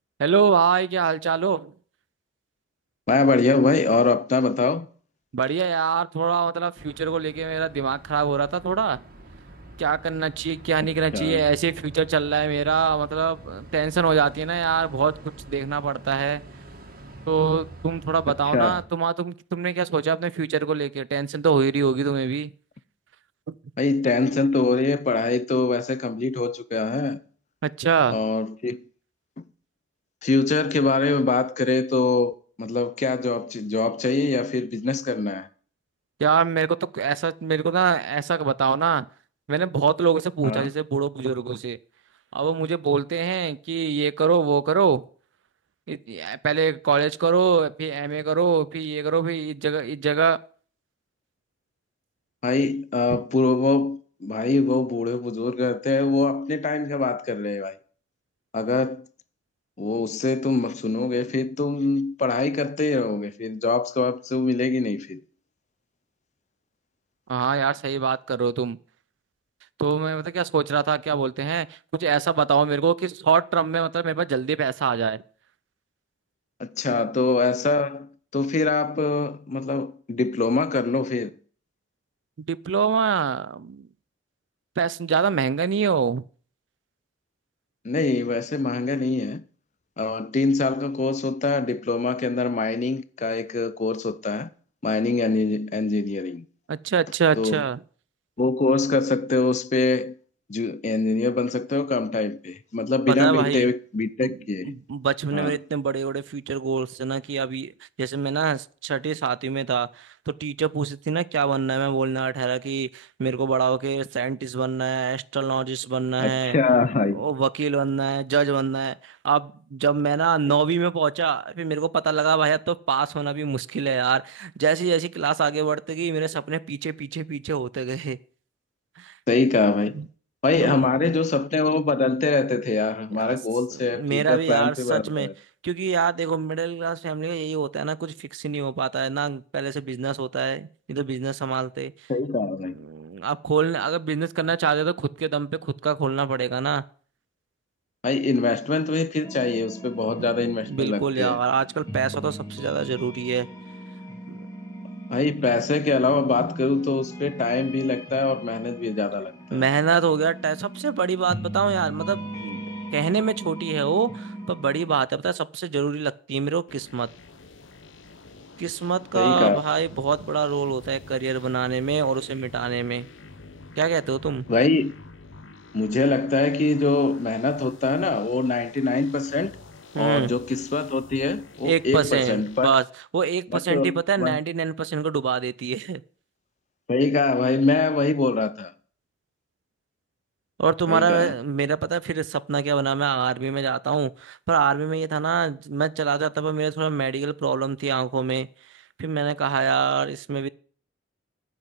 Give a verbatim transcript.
Hello भाई, क्या हाल चाल हो। मैं बढ़िया हूँ भाई। और अपना बताओ। बढ़िया यार, थोड़ा मतलब फ्यूचर को लेके मेरा दिमाग खराब हो रहा था थोड़ा। क्या करना चाहिए क्या नहीं करना अच्छा। चाहिए, ऐसे फ्यूचर चल रहा है मेरा। मतलब टेंशन हो जाती है ना यार, बहुत कुछ देखना पड़ता है। तो तुम थोड़ा बताओ अच्छा ना, तुम तुम तुमने क्या सोचा अपने फ्यूचर को लेके। टेंशन तो हो ही रही होगी तुम्हें भी। भाई, टेंशन तो हो रही है। पढ़ाई तो वैसे कंप्लीट हो चुका है। अच्छा। और फ्यूचर के बारे में बात करें तो मतलब क्या जॉब जॉब चाहिए या फिर बिजनेस करना है? यार मेरे को तो ऐसा मेरे को ना ऐसा बताओ ना। मैंने बहुत लोगों से पूछा, हाँ। जैसे बूढ़ों बुजुर्गों से। अब वो मुझे बोलते हैं कि ये करो वो करो। इत- पहले कॉलेज करो, फिर एमए करो, फिर ये करो, फिर इस जगह इस जगह। भाई अ, पूर्व वो भाई वो बूढ़े बुजुर्ग रहते हैं, वो अपने टाइम की बात कर रहे हैं भाई। अगर वो उससे तुम सुनोगे फिर तुम पढ़ाई करते ही रहोगे, फिर जॉब्स वॉब्स तो मिलेगी नहीं फिर। हाँ यार, सही बात कर रहे हो तुम। तो मैं मतलब क्या सोच रहा था, क्या बोलते हैं, कुछ ऐसा बताओ मेरे को कि शॉर्ट टर्म में मतलब मेरे पास जल्दी पैसा आ जाए। अच्छा, तो ऐसा तो फिर आप अ, मतलब डिप्लोमा कर लो फिर। डिप्लोमा पैसा ज्यादा महंगा नहीं हो। नहीं, वैसे महंगा नहीं है। अ, तीन साल का कोर्स होता है डिप्लोमा के अंदर। माइनिंग का एक कोर्स होता है, माइनिंग इंजीनियरिंग। अच्छा अच्छा तो अच्छा। वो कोर्स कर सकते हो उस पे। जो इंजीनियर बन सकते हो कम टाइम पे, मतलब पता बिना है भाई, बीटेक बीटेक किए। बचपन में हाँ। मेरे इतने बड़े बड़े फ्यूचर गोल्स थे ना कि अभी जैसे मैं ना छठी सातवीं में था, तो टीचर पूछती थी ना क्या बनना है, मैं बोलना ठहरा कि मेरे को बड़ा होके साइंटिस्ट बनना है, एस्ट्रोलॉजिस्ट बनना है, अच्छा भाई। और वकील बनना है, जज बनना है। अब जब मैं ना नौवीं में पहुंचा, फिर मेरे को पता लगा भाई अब तो पास होना भी मुश्किल है यार। जैसी जैसी क्लास आगे बढ़ती गई, मेरे सपने पीछे पीछे पीछे होते गए। सही कहा भाई। भाई, तुम हमारे जो सपने हैं, वो बदलते रहते थे यार। हमारे स- गोल्स है, मेरा फ्यूचर भी प्लान यार भी सच बदलता में। है। क्योंकि यार देखो, मिडिल क्लास फैमिली का यही होता है ना, कुछ फिक्स ही नहीं हो पाता है ना। पहले से बिजनेस होता है, ये तो बिजनेस संभालते। सही कहा भाई। हम्म, आप खोलने अगर बिजनेस करना चाहते हो तो खुद के दम पे खुद का खोलना पड़ेगा ना। भाई, इन्वेस्टमेंट तो भी फिर चाहिए, उस पे बहुत ज्यादा इन्वेस्टमेंट बिल्कुल लगते यार, हैं। आजकल पैसा तो सबसे ज्यादा जरूरी है। भाई, पैसे के अलावा बात करूँ तो उस पे टाइम भी लगता है और मेहनत भी ज्यादा लगता है। मेहनत हो गया, टे- सबसे बड़ी बात बताऊं यार, मतलब कहने में छोटी है वो, पर बड़ी बात है, पता है सबसे जरूरी लगती है मेरे को किस्मत। किस्मत का सही कहा भाई बहुत बड़ा रोल होता है करियर बनाने में और उसे मिटाने में। क्या कहते हो तुम। भाई। मुझे लगता है कि जो मेहनत होता है ना, वो नाइन्टी नाइन परसेंट। और हम्म। जो किस्मत होती है वो एक एक परसेंट परसेंट पर। बस, वो एक बस परसेंट ही पता है वह नाइन्टी नाइन परसेंट को डुबा देती है। सही कहा भाई, मैं वही बोल रहा था। और सही तुम्हारा कहा। मेरा पता है फिर सपना क्या बना, मैं आर्मी में जाता हूँ। पर आर्मी में ये था ना, मैं चला जाता पर मेरे थोड़ा मेडिकल प्रॉब्लम थी आंखों में। फिर मैंने कहा यार इसमें भी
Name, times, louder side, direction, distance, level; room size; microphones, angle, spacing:
voice 1, 0.2-1.7 5.3-9.0 9.8-15.1 15.5-16.4 17.3-22.5 23.5-23.6 27.6-28.2 36.2-39.0 39.5-41.8 42.3-45.0 45.9-50.4 53.1-53.2 67.3-68.8 69.8-75.2 82.5-83.9 84.8-86.2 96.7-97.8 103.1-103.7 104.2-104.4 104.6-107.7 108.0-116.6 117.1-128.2 129.0-129.1 129.9-130.1 130.6-131.0 133.1-133.4 133.7-135.3 135.6-141.9 142.8-146.8 150.4-153.5 154.3-154.4 159.5-162.6 162.9-167.1 168.6-173.1 173.8-174.5 179.9-180.3 181.6-182.8 183.1-186.0 190.6-198.5 199.0-200.5, right 6 dB, 75° right, 0.4 m, -24 dB
voice 2, 3.1-4.9 11.1-11.4 18.5-18.8 23.8-27.2 28.1-28.8 29.4-29.5 30.2-35.5 40.4-40.7 52.4-57.8 58.5-59.0 59.8-65.2 76.6-81.3 87.8-89.4 90.0-94.5 94.8-96.5 97.4-97.6 98.4-100.1 100.5-104.8 105.3-105.6 116.2-117.2 129.3-130.0 130.4-135.3 142.1-142.7 148.0-151.4 155.1-159.6 169.1-169.6 174.5-174.9 175.7-179.5 180.0-182.7 183.5-184.4 186.9-188.7 190.9-191.3, left 3 dB, 35° left, 0.5 m, -23 dB
sound 1, 6.7-18.8, right 2 dB, 50° right, 1.6 m, -45 dB
sound 2, 149.2-165.0, right 1 dB, 15° left, 1.5 m, -38 dB
sound 3, 166.7-182.7, left 3 dB, 85° left, 1.0 m, -46 dB
8.9 x 5.9 x 8.2 m
head